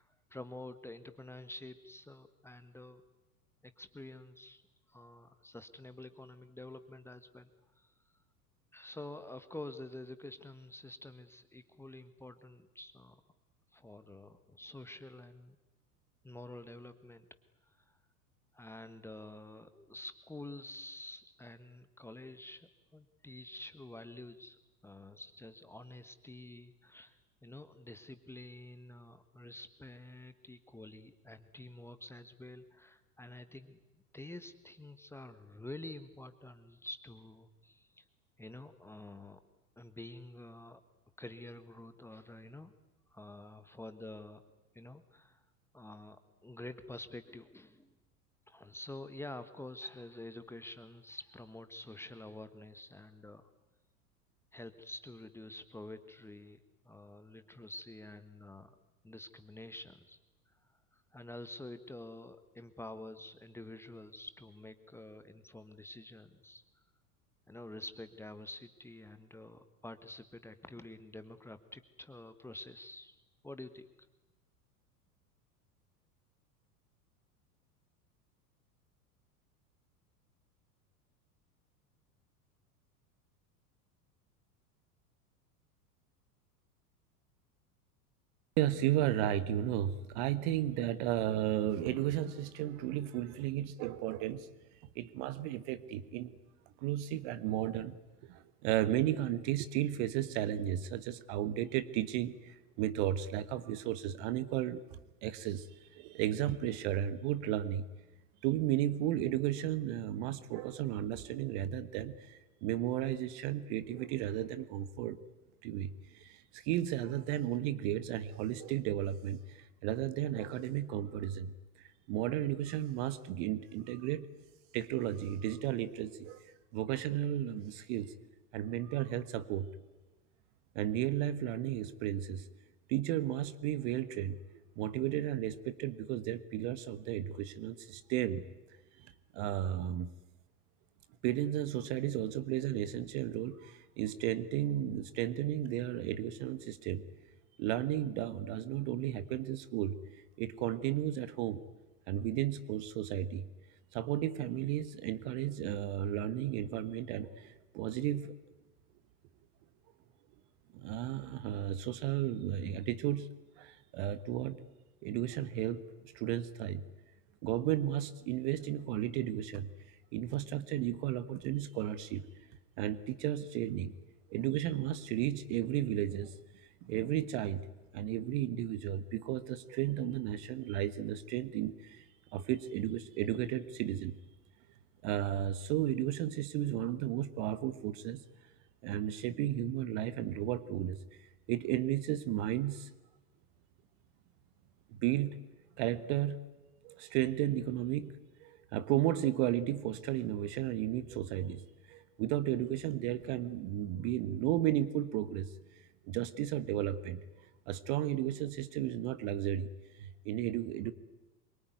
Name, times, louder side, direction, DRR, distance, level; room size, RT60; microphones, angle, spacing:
voice 1, 0.0-3.0 3.6-4.6 4.9-7.5 7.8-7.9 8.7-13.2 13.7-15.6 16.2-17.3 17.6-18.0 18.5-33.8 34.1-38.0 38.4-39.4 39.8-40.8 41.2-42.7 43.1-44.4 44.7-45.4 45.7-46.2 46.4-48.0 48.5-53.5 54.5-58.7 59.0-60.2 60.6-66.6 67.5-73.2 73.4-73.9, left 1 dB, 5° left, 10 dB, 1.4 m, -49 dB
voice 2, 88.6-94.5 94.9-96.3 96.8-98.0 98.2-104.8 105.2-105.7 105.9-107.8 108.4-115.2 115.6-121.5 122.1-124.3 124.7-128.1 128.5-129.7 130.7-132.5 132.9-134.4 134.8-138.4 139.0-139.1 139.3-140.1 141.2-147.0 147.6-151.6 152.1-153.4 153.9-158.3 160.7-163.3 163.6-164.6 165.0-166.8 167.4-169.7 170.1-172.2 172.8-173.9 174.3-176.4 176.8-177.7 177.9-182.1 182.3-184.1 185.0-188.2 188.8-192.9 194.9-195.4 195.8-196.4 196.8-198.1 198.4-201.6 201.9-205.5 206.0-207.2 207.7-209.7 210.0-210.9, right 12 dB, 45° right, 14 dB, 1.4 m, -34 dB
26.5 x 23.5 x 9.5 m, 1.1 s
figure-of-eight pair, 85°, 47 cm